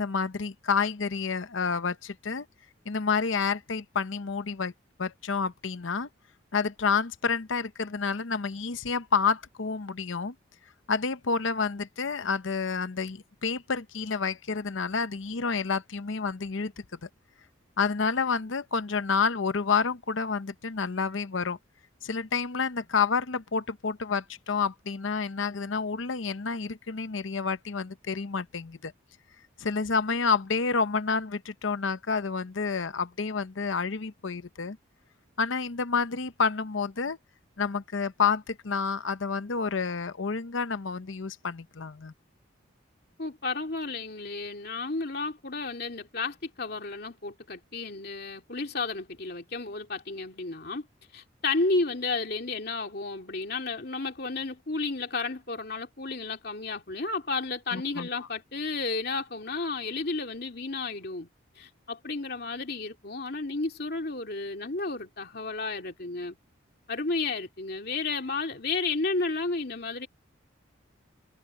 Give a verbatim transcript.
இந்த மாதிரி காய்கறிய அ வச்சுட்டு, இந்த மாரி ஏர் டைட் பண்ணி மூடி வை வச்சோம் அப்டின்னா, அது டிரான்ஸ்பரன்ட்டா இருக்கிறதுனால நம்ம ஈஸியா பார்த்துக்கவும் முடியும். அதேபோல வந்துட்டு அது அந்த பேப்பர் கீழ வைக்கிறதுனால, அது ஈரம் எல்லாத்தையுமே வந்து இழுத்துக்குது. அதனால வந்து கொஞ்சம் நாள் ஒரு வாரம் கூட வந்துட்டு நல்லாவே வரும். சில டைம்ல இந்த கவர்ல போட்டு போட்டு வச்சுட்டோம் அப்டின்னா, என்ன ஆகுதுன்னா, உள்ள என்ன இருக்குன்னே நெறைய வாட்டி வந்து தெரியமாட்டேங்குது. சில சமயம் அப்டியே ரொம்ப நாள் விட்டுட்டோம்னாக்கா, அது வந்து அப்டியே வந்து அழுவி போயிருது. ஆனா இந்த மாதிரி பண்ணும்போது, நமக்கு பார்த்துக்கலாம். அத வந்து ஒரு ஒழுங்கா நம்ம வந்து யூஸ் பண்ணிக்கலாங்க. ஓ! பரவாயில்லைங்களே! நாங்கலாம் கூட வந்து இந்த பிளாஸ்டிக் கவர்லலாம் போட்டு கட்டி இந்த குளிர்சாதன பெட்டியில வைக்கும்போது பார்த்தீங்க அப்டின்னா, தண்ணி வந்து அதுலேருந்து என்ன ஆகும் அப்டின்னா, ந நமக்கு வந்து அந்த கூலிங்ல கரண்ட் போறனால கூலிங்லாம் கம்மியாகும் இல்லையா? அப்ப அதில ஆமாமா. தண்ணிகள்லாம் பட்டு என்ன ஆகும்னா, எளிதில வந்து வீணாயிடும். அப்டிங்கிற மாதிரி இருக்கும். ஆனா நீங்க சொல்றது ஒரு நல்ல ஒரு தகவலா இருக்குங்க. அருமையா இருக்குங்க. வேற மா வேற என்னென்னலாங்க இந்த மாதிரி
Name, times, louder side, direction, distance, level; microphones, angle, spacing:
voice 1, 0.0-2.4 2.9-4.7 5.0-6.1 6.5-10.3 10.9-16.7 17.0-17.1 17.8-21.6 22.0-28.9 29.6-34.8 35.4-37.2 37.6-42.1 57.7-58.1, left 5 dB, 75° left, 0.8 m, -29 dB
voice 2, 43.2-50.9 51.1-61.3 61.6-66.4 66.9-70.1, left 3 dB, 50° left, 2.7 m, -32 dB
head